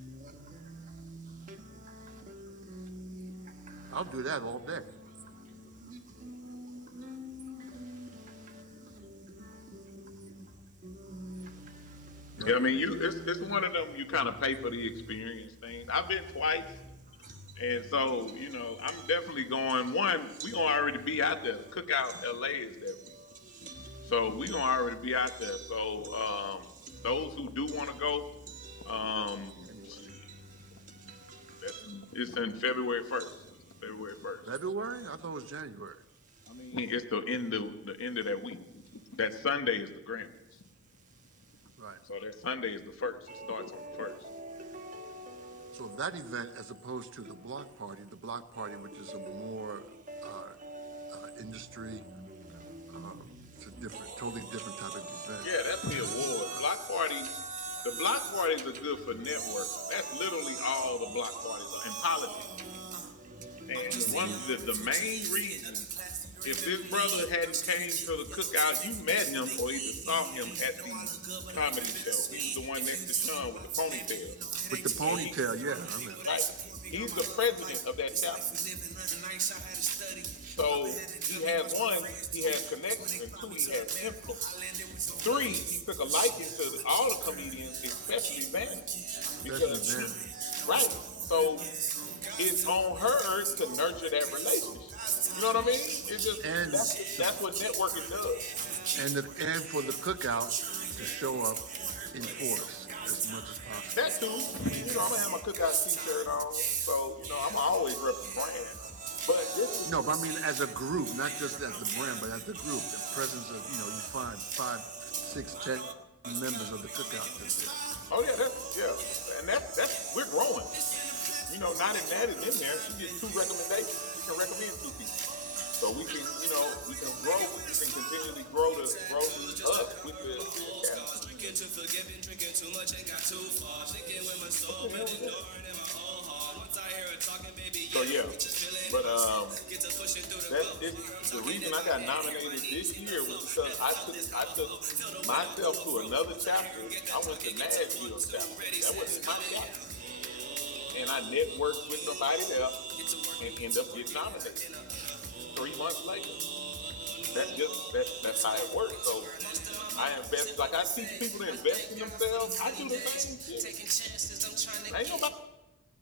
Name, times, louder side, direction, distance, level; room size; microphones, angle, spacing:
voice 1, 3.9-4.8 12.4-12.5 29.2-29.3 29.7-30.1 34.5-36.0 41.8-42.0 45.7-49.8 50.2-50.6 51.1-52.0 52.9-53.3 53.6-55.5 56.0-56.1 56.5-56.6 64.0-64.4 74.7-76.3 89.5-90.1 96.4-96.9 99.0-100.5 101.0-101.6 102.1-104.0 109.8-114.8 115.2-115.8 116.2-117.8 130.9-131.0 131.3-131.4, right 4 dB, 70° right, 0.7 m, -37 dB
voice 2, 12.4-16.7 17.6-23.1 24.1-26.7 27.0-28.2 28.8-30.2 31.6-33.3 33.8-34.5 36.5-38.8 39.1-40.3 42.0-44.1 55.4-57.3 57.8-62.3 63.7-65.9 66.4-71.1 71.5-74.3 75.0-75.3 76.2-76.4 76.9-78.4 80.6-81.0 81.3-82.1 82.3-84.4 85.2-88.8 89.6-90.1 90.7-90.9 91.3-91.6 92.4-94.6 95.3-96.4 96.7-96.8 97.2-98.4 104.0-108.7 109.3-109.9 118.1-119.0 119.3-120.6 121.5-123.9 124.3-125.1 125.8-127.5 127.8-131.0 131.4-131.5 134.8-135.4 137.9-138.3 138.9-139.5 140.5-140.9 141.3-143.9 144.3-144.7 145.2-148.5 148.8-149.7 150.9-152.7 153.4-154.6 155.6-156.2 157.3-159.2 160.0-163.6 164.9-165.3, left 4 dB, 85° left, 1.0 m, -32 dB
voice 3, 43.4-43.7 43.9-44.1 44.9-45.0 49.1-49.2 50.1-50.2 53.9-54.1 54.6-56.6 56.9-58.4 59.3-62.5 63.9-64.4 66.0-66.1 66.5-66.7 66.9-67.2 67.9-68.0 69.8-69.9 70.9-71.0 71.3-71.4 72.4-72.5 73.2-73.3 73.7-74.0 74.6-74.8 75.1-75.2 77.1-77.3 77.6-77.7 78.6-78.7 79.1-80.1 81.2-81.4 81.7-81.9 83.1-83.2 83.9-84.0 84.4-84.7 85.2-85.4 86.1-86.3 86.9-87.0 89.1-89.4 89.8-89.9 90.4-90.9 91.9-92.0 92.2-92.5 93.7-93.8 94.5-94.6 95.0-96.3 96.8-97.3 97.9-98.0 98.4-99.0 99.7-99.9 100.5-101.2 101.8-101.9 102.2-102.6 102.9-103.4 103.7-103.9 104.2-106.2 106.6-106.7 107.4-108.2 108.6-108.7 109.0-110.5 111.0-112.2 112.6-114.1 114.5-114.7 115.1-115.9 116.2-117.9 118.6-119.2 119.7-121.4 121.8-124.7 125.0-126.7 127.0-128.3 129.0-129.8 130.1-131.2 131.4-131.5 131.8-132.0 132.4-135.4 135.7-138.1 138.4-139.2 139.8-140.7 141.1-142.2 142.4-142.8 143.1-144.0 144.3-146.1 146.4-147.2 147.4-148.1 148.4-149.6 150.0-151.3 151.7-154.1 154.6-154.7 154.9-158.7 159.0-160.1 161.0-161.2 161.5-162.1 162.7-163.2 163.9-164.1 164.4-165.3, right 6 dB, 40° right, 1.3 m, -36 dB
17.5 x 9.3 x 6.2 m
head